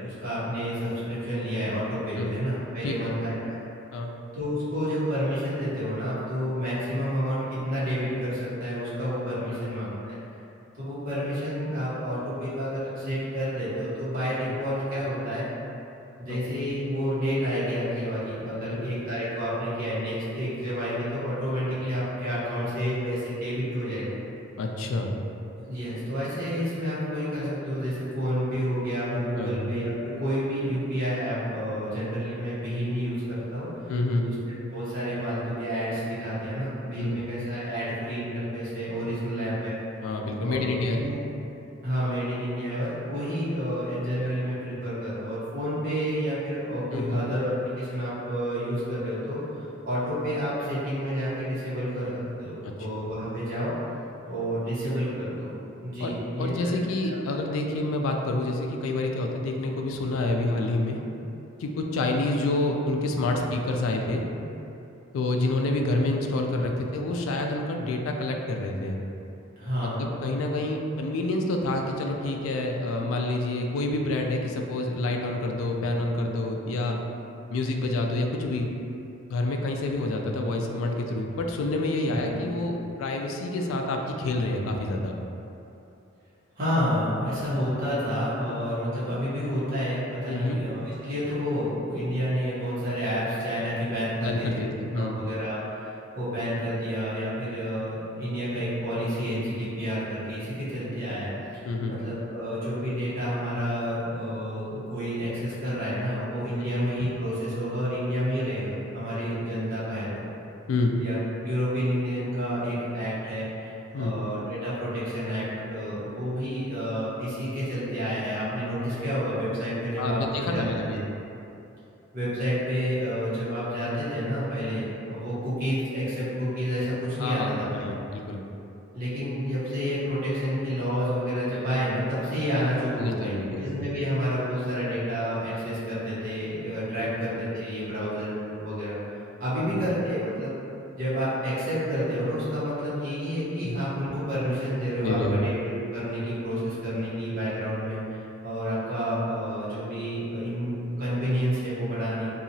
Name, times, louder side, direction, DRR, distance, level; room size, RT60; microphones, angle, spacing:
voice 1, 0.0-3.5 4.3-10.1 10.8-15.5 16.2-24.1 25.5-33.7 34.2-34.3 34.7-39.7 40.4-41.2 41.8-53.7 54.3-55.5 55.8-57.1 69.6-70.0 82.3-82.4 86.6-94.6 94.9-110.2 111.0-111.2 111.4-120.7 120.9-121.0 122.1-128.0 128.9-139.0 139.4-140.5 141.0-152.3, equal, 45° right, -10 dB, 0.9 m, -29 dB
voice 2, 2.8-3.1 3.9-4.1 9.5-9.6 14.5-14.6 16.3-16.4 18.6-18.8 24.6-25.1 29.4-29.5 33.9-34.2 37.0-37.2 40.0-41.0 46.9-47.2 52.6-52.7 56.0-56.1 56.4-61.0 61.6-64.2 65.1-69.0 69.8-77.0 77.5-78.7 79.3-85.1 89.2-89.3 90.3-90.6 94.2-95.2 99.0-99.1 101.6-101.9 106.6-106.7 110.7-110.9 113.9-114.1 120.0-121.0 127.2-128.4 133.0-133.7 137.0-137.1 139.7-139.8 143.6-143.8 145.0-145.4, left 2 dB, 90° left, 2 dB, 0.3 m, -28 dB
2.8 x 2.3 x 2.6 m, 2.8 s
head